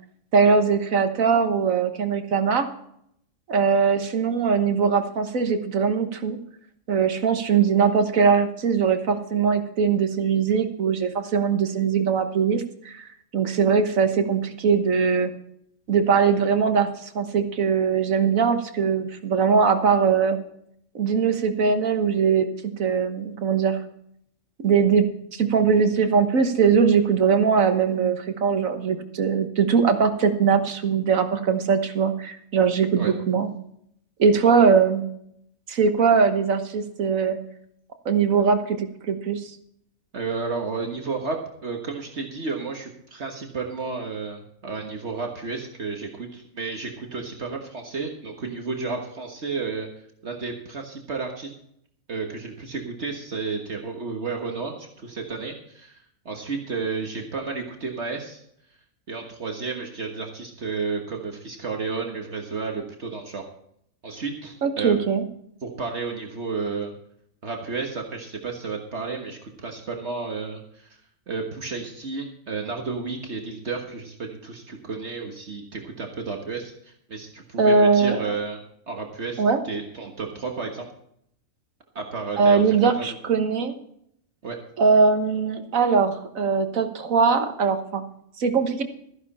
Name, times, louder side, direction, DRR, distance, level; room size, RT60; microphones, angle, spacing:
voice 1, 0.3-2.6 3.5-6.4 6.9-15.3 15.9-20.4 20.9-22.5 22.8-23.8 24.6-25.1 25.3-33.5 34.2-35.0 35.7-37.4 38.0-39.5 64.6-65.2 77.6-78.3 79.4-79.6 82.4-83.8 84.8-88.0 88.4-88.8, right 5 dB, 75° right, 7 dB, 1.7 m, -21 dB
voice 2, 40.1-49.9 50.2-51.5 52.1-56.0 56.2-58.4 59.1-63.4 64.0-65.0 65.6-66.9 67.4-70.9 71.3-78.6 78.9-80.9 81.9-83.1 84.4-84.6, right 4 dB, 55° right, 2 dB, 1.7 m, -32 dB
14.0 x 11.0 x 4.3 m, 0.71 s
omnidirectional pair, 1.4 m